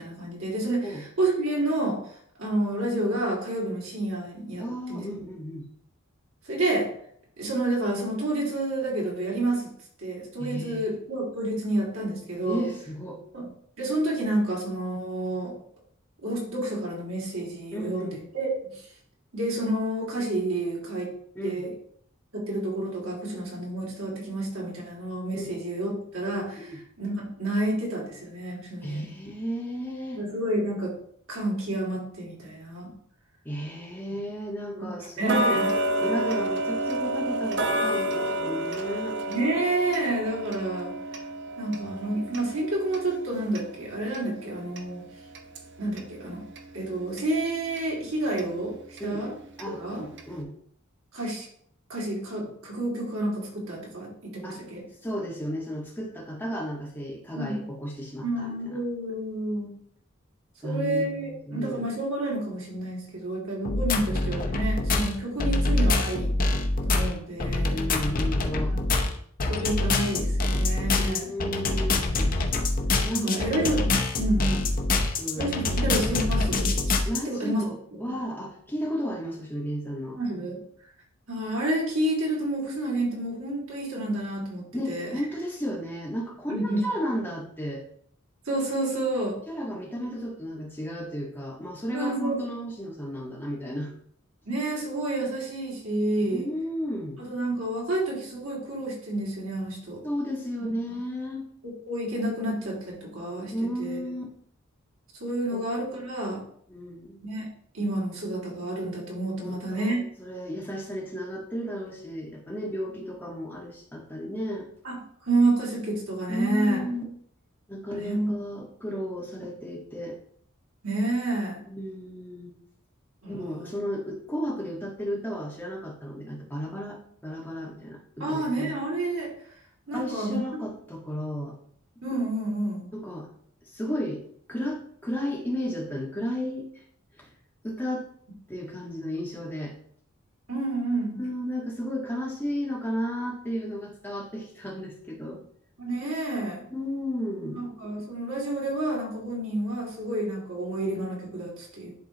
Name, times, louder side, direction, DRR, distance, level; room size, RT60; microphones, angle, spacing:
voice 1, 0.0-2.0 2.4-5.1 6.4-6.9 7.4-9.7 10.0-12.7 13.3-13.5 13.8-15.5 16.2-18.8 19.3-21.1 21.4-21.7 22.5-29.1 30.2-31.0 31.3-32.9 34.8-34.9 35.2-35.7 39.3-41.0 41.6-45.1 45.8-46.4 46.7-48.8 49.0-49.3 49.7-50.1 51.1-51.5 51.9-54.8 57.3-57.6 58.2-59.7 60.6-66.3 66.8-67.8 68.6-68.8 69.5-71.3 73.1-74.7 75.4-76.8 77.3-77.7 80.1-80.6 81.3-85.1 86.5-86.8 88.5-89.4 91.9-92.4 94.4-96.5 97.2-100.0 100.6-100.7 101.6-103.5 103.8-104.0 105.2-106.4 107.2-107.5 107.7-110.0 114.8-115.0 115.3-116.8 118.0-118.3 120.8-121.6 123.2-123.7 128.2-129.3 129.9-130.4 132.0-132.9 140.5-141.2 145.8-146.6 147.6-151.9, right 1 dB, 75° right, -4 dB, 2.5 m, -29 dB
voice 2, 4.6-5.7 10.4-10.9 12.4-13.2 17.7-18.2 21.3-21.7 25.3-25.6 26.6-26.8 28.8-30.2 33.4-35.6 36.0-39.2 49.0-49.2 49.6-50.5 54.4-54.6 55.0-58.8 60.6-61.9 67.4-68.8 70.9-72.3 73.0-73.5 75.0-75.5 77.0-80.2 84.7-87.8 89.5-93.9 96.2-97.2 100.0-101.5 103.5-104.2 105.5-105.6 106.7-107.2 109.4-114.7 116.3-117.0 117.7-120.2 121.7-122.5 123.3-128.7 129.9-131.5 132.9-133.3 133.7-134.2 134.5-136.7 137.2-137.3 137.6-138.1 138.5-139.7 141.2-145.4 146.7-147.6, equal, 10° left, -3 dB, 1.6 m, -33 dB
Tick-tock, 35.3-46.1 46.5-46.6 47.2-47.3 47.8-47.9 48.4-48.5 49.0-49.1 49.6-49.7 50.2-50.3, right 1 dB, 60° right, 0.8 m, -30 dB
sound 1, 63.7-77.2, left 2 dB, 45° left, 0.7 m, -25 dB
10.5 x 3.8 x 3.0 m, 0.63 s
head